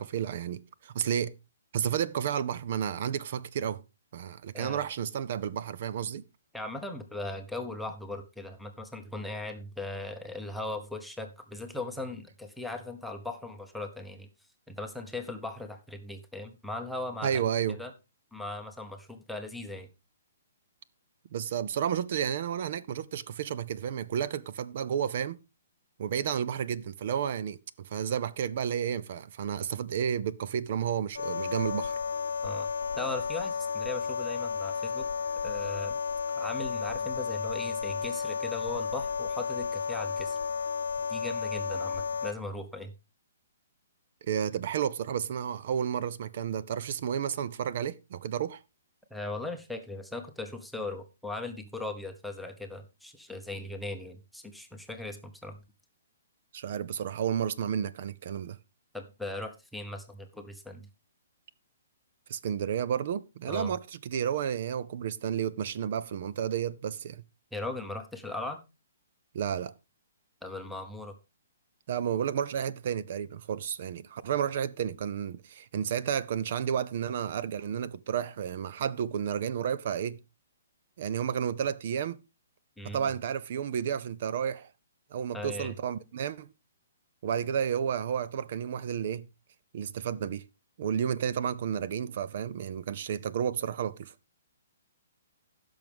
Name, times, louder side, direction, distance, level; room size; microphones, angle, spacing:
voice 1, 0.0-1.3 1.7-3.8 4.1-6.2 17.2-17.8 21.3-25.4 26.0-31.9 44.3-48.6 56.5-58.6 62.3-67.2 69.3-69.7 71.9-80.2 81.0-82.2 82.8-84.7 85.1-86.5 87.2-89.3 89.7-90.4 90.8-94.1, right 8 dB, 45° right, 0.5 m, -31 dB
voice 2, 6.5-14.3 14.7-17.4 17.7-17.9 18.3-19.9 32.4-32.7 33.0-35.1 35.4-36.0 36.4-40.4 41.1-42.9 49.1-55.6 58.9-60.9 63.5-63.7 67.5-68.6 70.4-71.1 82.8-83.1 85.3-85.7, left 2 dB, ahead, 0.9 m, -38 dB
sound 1, 31.1-42.3, left 5 dB, 90° left, 0.7 m, -32 dB
15.5 x 6.3 x 3.5 m
hypercardioid pair, 165°, 0 cm